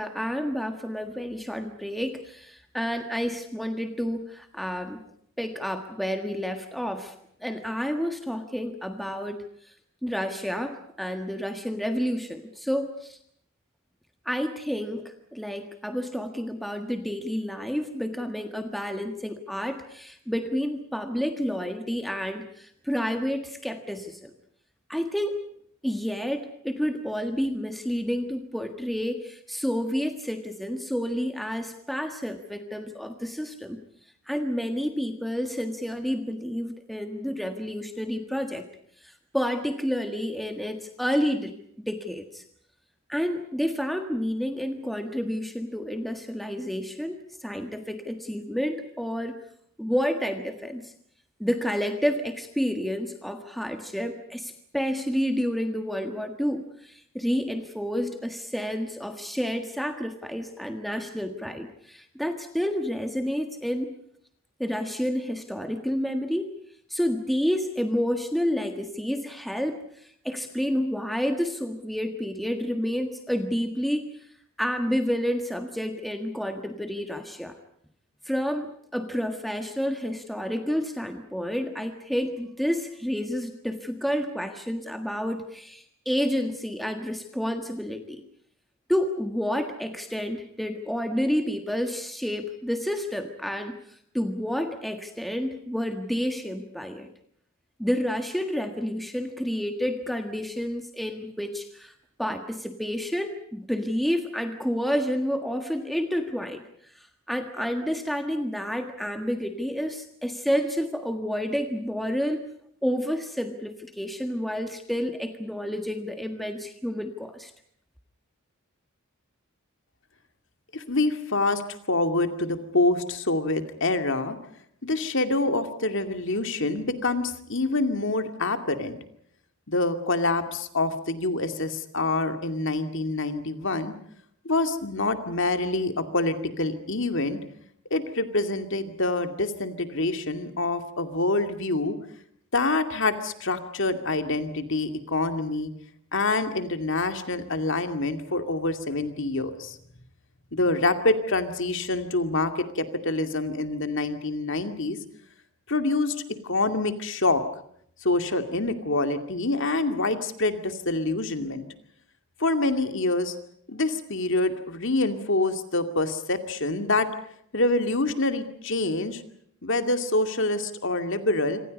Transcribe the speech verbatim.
I'm back from a very short break, and I s- wanted to um, pick up where we left off. And I was talking about Russia and the Russian Revolution. So I think, like, I was talking about the daily life becoming a balancing art between public loyalty and private skepticism. I think, yet, it would all be misleading to portray Soviet citizens solely as passive victims of the system. And many people sincerely believed in the revolutionary project, particularly in its early de- decades, and they found meaning in contribution to industrialization, scientific achievement, or wartime defense. The collective experience of hardship, especially during the World War two, reinforced a sense of shared sacrifice and national pride that still resonates in Russian historical memory. So these emotional legacies help explain why the Soviet period remains a deeply ambivalent subject in contemporary Russia. From a professional historical standpoint, I think this raises difficult questions about agency and responsibility. To what extent did ordinary people shape the system, and to what extent were they shaped by it? The Russian Revolution created conditions in which participation, belief, and coercion were often intertwined. And understanding that ambiguity is essential for avoiding moral oversimplification while still acknowledging the immense human cost. If we fast forward to the post Soviet era, the shadow of the revolution becomes even more apparent. The collapse of the U S S R in nineteen ninety-one was not merely a political event, it represented the disintegration of a worldview that had structured identity, economy, and international alignment for over seventy years. The rapid transition to market capitalism in the nineteen nineties produced economic shock, social inequality, and widespread disillusionment. For many years, this period reinforced the perception that revolutionary change, whether socialist or liberal,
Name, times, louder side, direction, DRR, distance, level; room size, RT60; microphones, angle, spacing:
voice 1, 0.0-5.0 5.4-7.1 7.4-9.4 10.0-13.2 14.2-24.3 24.9-25.4 25.8-33.8 34.3-38.6 39.0-42.4 43.1-49.4 49.8-50.9 51.4-63.9 64.6-66.5 66.9-74.1 74.6-77.5 78.2-88.2 88.9-97.1 97.8-101.9 102.2-106.6 106.9-112.5 112.8-117.5, equal, ahead, 5 dB, 1.6 m, -29 dB
voice 2, 120.7-121.6 121.9-124.4 124.8-129.0 129.7-133.9 134.4-137.4 137.9-142.0 142.5-145.7 146.1-149.8 150.5-155.0 155.7-156.2 156.4-157.4 158.0-161.6 162.4-163.3 163.7-167.1 167.5-169.2 169.6-171.6, left 2 dB, 60° left, 8 dB, 2.4 m, -26 dB
27.0 x 26.0 x 5.4 m, 0.66 s
head